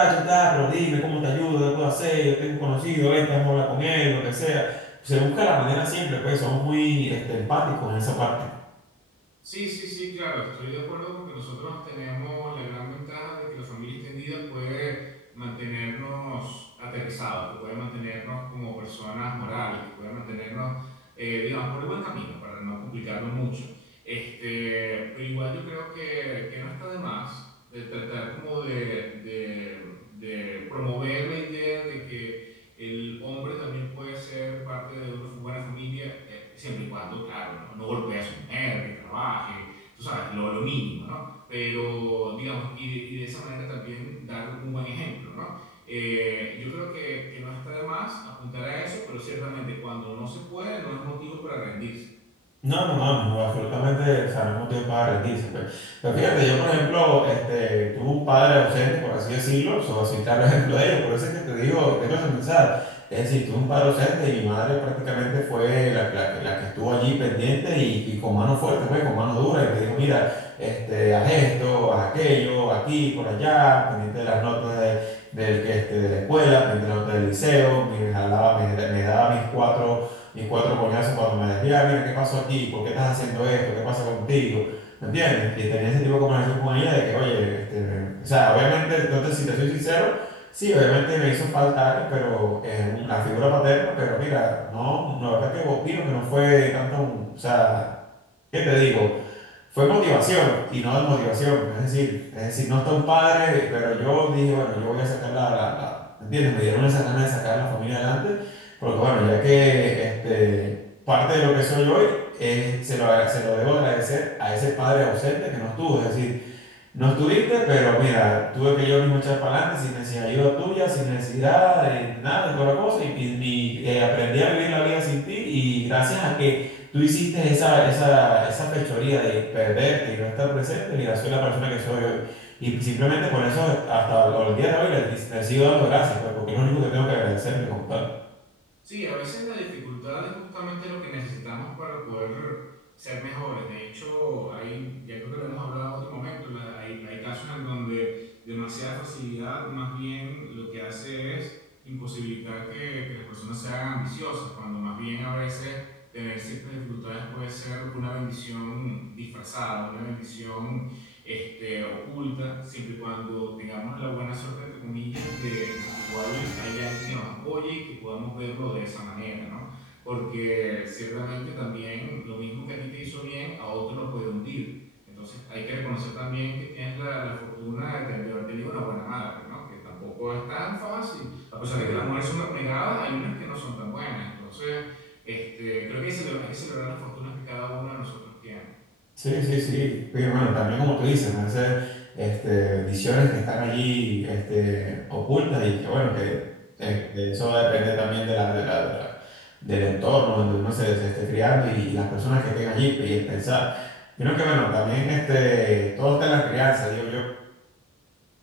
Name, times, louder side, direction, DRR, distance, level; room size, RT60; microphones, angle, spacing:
voice 1, 0.0-8.5 52.6-97.9 98.5-110.7 111.1-138.1 181.8-181.9 189.2-196.4 196.8-207.2, equal, 5° left, -13 dB, 0.6 m, -22 dB
voice 2, 9.4-27.4 27.7-41.2 41.5-52.0 138.8-142.6 143.0-151.5 151.8-155.8 156.1-174.7 175.1-188.7 196.8-197.1, right 1 dB, 30° right, -9 dB, 0.8 m, -33 dB
sound 1, 165.1-168.4 168.8-168.9 169.2-170.2, right 1 dB, 70° left, 0.6 m, -37 dB
2.5 x 2.2 x 2.3 m, 0.90 s
head